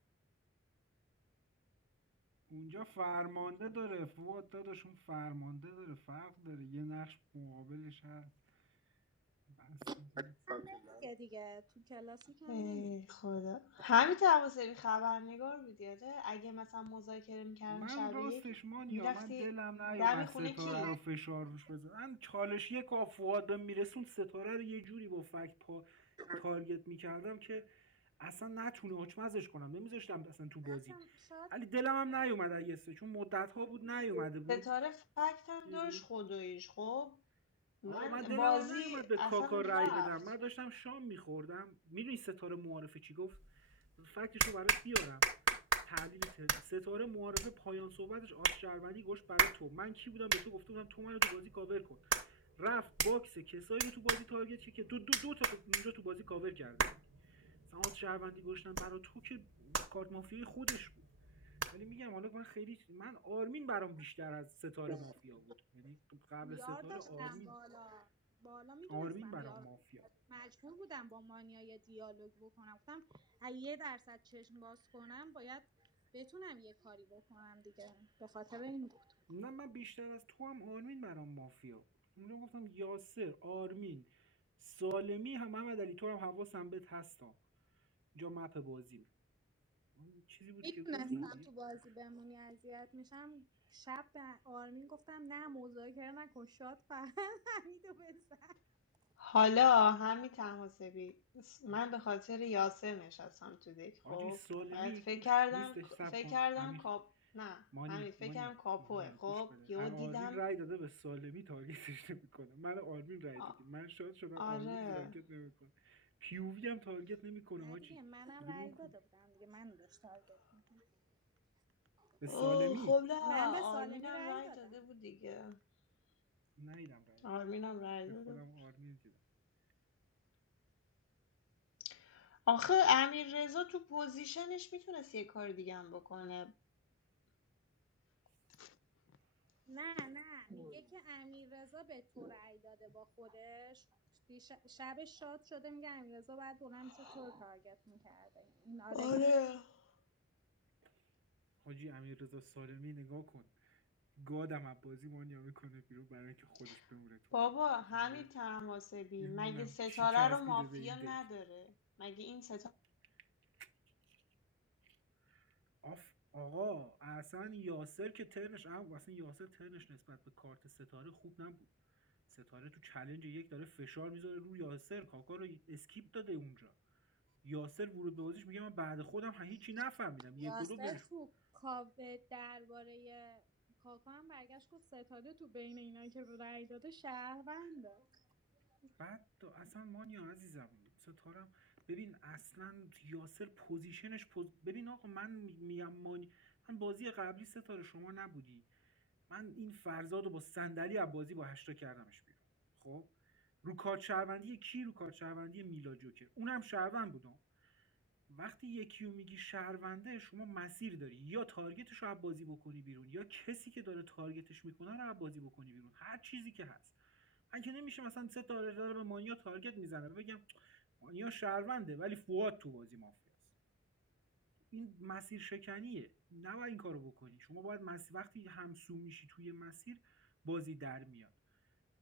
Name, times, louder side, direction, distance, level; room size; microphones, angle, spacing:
voice 1, 2.5-8.3 9.6-9.8 17.7-26.0 26.4-27.8 28.2-30.9 31.5-34.6 35.7-36.0 37.9-43.4 44.0-45.2 45.9-51.8 52.2-56.9 57.7-60.9 61.7-67.5 68.9-70.1 79.3-81.8 82.2-84.0 84.7-87.3 88.1-89.1 90.0-91.0 101.7-101.8 104.0-106.8 107.7-118.0 118.4-118.9 122.2-122.9 126.6-127.3 128.1-129.1 151.7-153.5 154.2-157.2 158.0-158.3 159.2-161.2 165.8-170.6 170.9-171.6 172.5-176.7 177.4-181.0 189.0-190.9 191.2-191.5 191.9-198.6 199.3-202.2 202.8-203.0 203.6-207.4 208.3-216.8 217.5-223.1 224.7-230.0 230.4-231.3, right 3 dB, 70° right, 0.6 m, -44 dB
voice 2, 10.5-13.0 20.7-21.0 26.2-26.5 30.6-31.5 34.1-34.3 64.9-65.1 66.4-68.1 68.4-69.6 70.3-75.9 76.1-79.1 90.6-93.4 93.7-98.5 117.6-120.9 122.0-122.1 123.2-124.9 139.7-143.8 144.3-149.2 180.4-181.3 181.5-183.4 183.8-188.1 188.8-188.9, right 3 dB, 20° right, 0.4 m, -50 dB
voice 3, 12.5-18.4 18.9-19.5 19.9-20.9 34.5-37.2 37.8-40.1 99.2-104.4 104.7-105.8 106.1-107.1 107.3-110.4 113.4-113.5 114.4-115.1 122.3-125.6 127.2-128.4 131.8-136.4 147.1-147.2 148.9-149.6 156.7-156.8 157.3-161.7 162.0-162.7, left 7 dB, 80° left, 0.4 m, -36 dB
sound 1, 43.3-43.9 44.4-62.0, right 5 dB, 90° right, 0.9 m, -39 dB
10.0 x 7.3 x 2.4 m
head